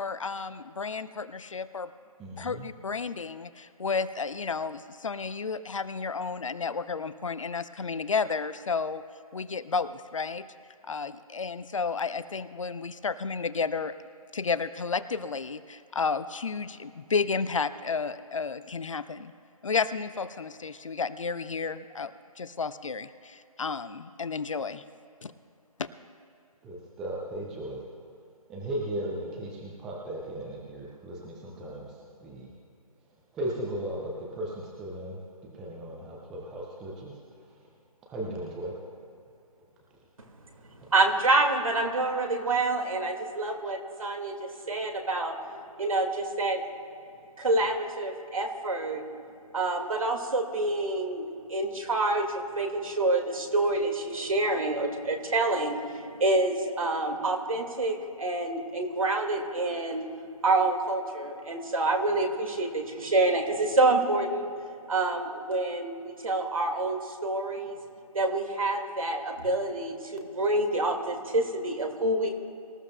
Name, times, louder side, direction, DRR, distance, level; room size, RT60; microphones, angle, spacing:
voice 1, 0.0-1.9 2.4-9.0 9.3-10.4 10.8-13.9 14.3-19.3 19.6-24.8 25.2-25.3 25.8-25.9, left 5 dB, 55° left, 13 dB, 0.7 m, -32 dB
voice 2, 2.2-2.7 26.6-27.8 28.5-32.6 33.3-37.7 38.1-38.7, right 1 dB, 5° right, -3 dB, 0.4 m, -37 dB
voice 3, 40.9-46.6 47.4-49.0 49.5-51.2 51.5-60.1 60.4-64.5 64.9-67.8 68.1-72.3, right 2 dB, 65° right, 4 dB, 2.1 m, -27 dB
24.5 x 14.0 x 2.3 m, 2.6 s
figure-of-eight pair, 150°, 19 cm